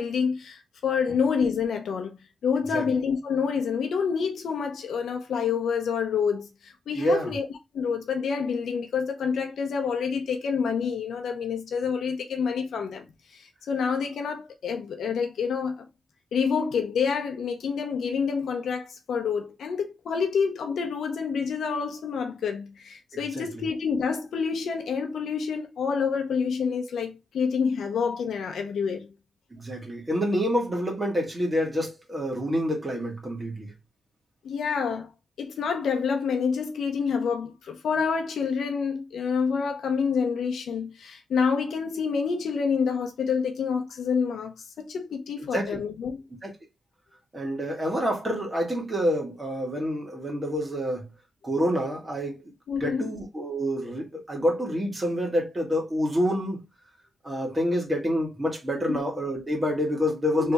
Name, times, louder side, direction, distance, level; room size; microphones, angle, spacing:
voice 1, 0.0-2.2 2.4-7.5 7.7-13.1 13.3-15.9 16.3-29.1 34.4-35.1 35.4-46.2 52.7-53.1 58.9-59.0 60.3-60.5, left 6 dB, 90° left, 0.8 m, -28 dB
voice 2, 6.9-7.4 23.3-23.6 29.5-33.7 45.5-45.8 46.4-46.5 47.3-51.1 51.4-52.4 52.8-56.6 57.2-60.5, equal, 20° right, 1.8 m, -27 dB
3.4 x 3.4 x 4.1 m
wide cardioid pair, 125°, 0 cm